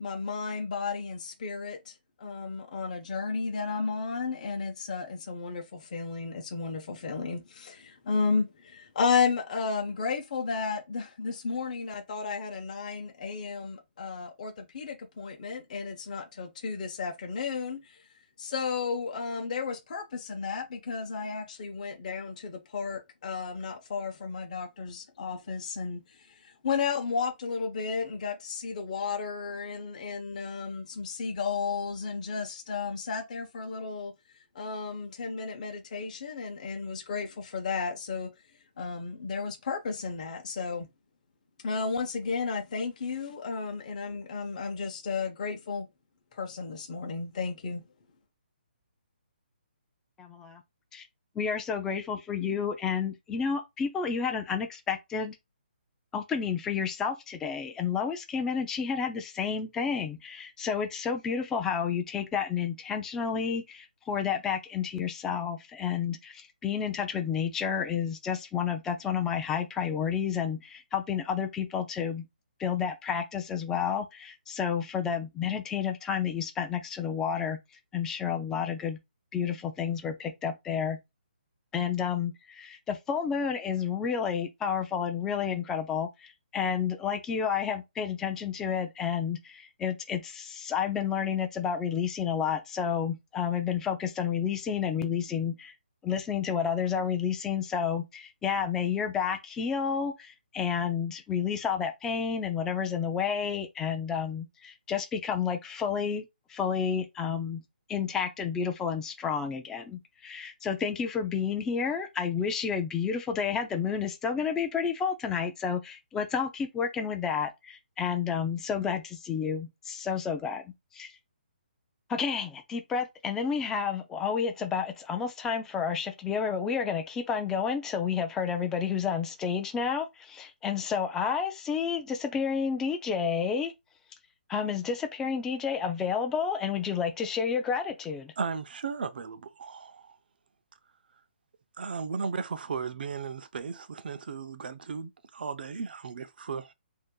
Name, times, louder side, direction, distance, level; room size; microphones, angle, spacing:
voice 1, 0.0-18.0 18.4-34.1 34.5-38.3 38.8-40.9 41.6-45.9 46.3-47.8, left 5 dB, 45° left, 0.8 m, -33 dB
voice 2, 50.2-50.6 50.9-51.1 51.4-55.4 56.1-72.3 72.6-77.6 77.9-79.0 79.3-81.0 81.7-95.7 96.0-107.6 107.9-121.1 122.1-133.7 134.5-138.3, left 7 dB, 10° left, 0.4 m, -30 dB
voice 3, 138.4-140.1 141.8-146.7, right 5 dB, 60° right, 0.6 m, -35 dB
2.7 x 2.5 x 3.7 m
hypercardioid pair, 165°, 6 cm